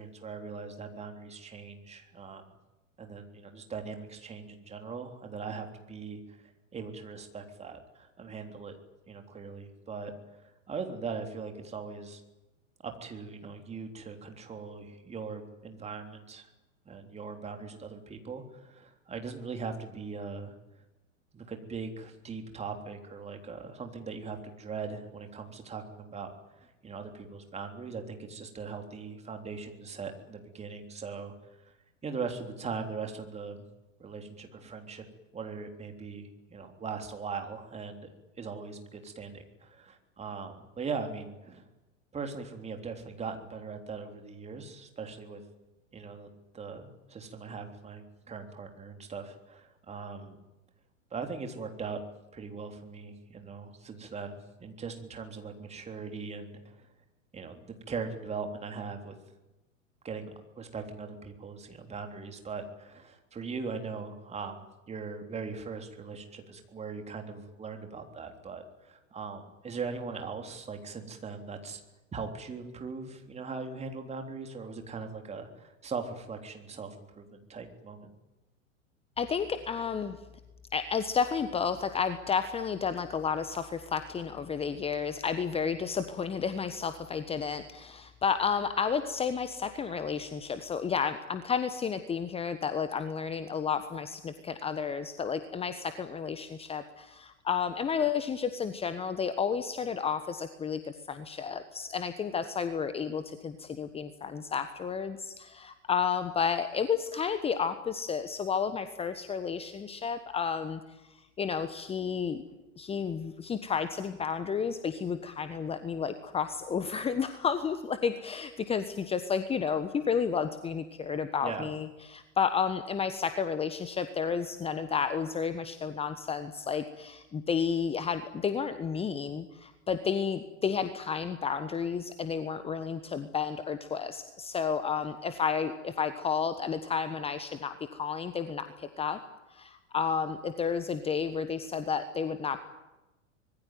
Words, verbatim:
where I realized that boundaries change, um, and then you know just dynamics change in general, and that I have to be able to respect that and handle it, you know, clearly. But other than that, I feel like it's always up to you know you to control your environment and your boundaries with other people. It doesn't really have to be a like a big, deep topic or like uh, something that you have to dread when it comes to talking about you know other people's boundaries. I think it's just a healthy foundation to set in the beginning. So you know the rest of the time, the rest of the relationship or friendship, whatever it may be, you know, lasts a while and is always in good standing. Um, but yeah, I mean, personally for me, I've definitely gotten better at that over the years, especially with you know the, the system I have with my current partner and stuff. Um, but I think it's worked out pretty well for me, you know, since then, and just in terms of like maturity and you know the character development I have with getting respecting other people's you know boundaries. But for you, I know um, your very first relationship is where you kind of learned about that. But um, is there anyone else like since then that's helped you improve, you know, how you handle boundaries, or was it kind of like a self-reflection, self-improvement type moment? I think um, i- it's definitely both. Like I've definitely done like a lot of self-reflecting over the years. I'd be very disappointed in myself if I didn't. But um, I would say my second relationship. So yeah, I'm, I'm kind of seeing a theme here that like I'm learning a lot from my significant others. But like in my second relationship, um, and my relationships in general, they always started off as like really good friendships, and I think that's why we were able to continue being friends afterwards. Um, but it was kind of the opposite. So while with my first relationship, um, you know, he he he tried setting boundaries, but he would kind of let me like cross over them, like because he just like you know he really loved me and he cared about Yeah. me. But um, in my second relationship, there was none of that. It was very much no nonsense. Like they had they weren't mean, but they they had kind boundaries and they weren't willing to bend or twist. So um, if I if I called at a time when I should not be calling, they would not pick up. Um, if there was a day where they said that they would not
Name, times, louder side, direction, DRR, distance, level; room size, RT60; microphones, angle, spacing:
voice 1, 0.0-2.4 3.0-6.4 6.7-8.8 9.1-10.4 10.7-12.2 12.8-16.5 16.9-20.5 21.3-31.7 32.0-33.6 34.0-35.1 35.3-38.1 38.4-41.6 42.1-45.4 45.9-50.4 51.1-52.0 52.3-56.9 57.3-59.2 60.0-71.8 72.1-78.1 121.4-121.7, right 5 dB, 15° right, 5 dB, 3.5 m, -40 dB
voice 2, 79.2-80.2 80.7-112.4 112.8-139.2 139.5-142.6, left 6 dB, 15° left, 11 dB, 1.3 m, -31 dB
25.5 x 21.0 x 9.3 m, 1.0 s
figure-of-eight pair, 95°, 40 cm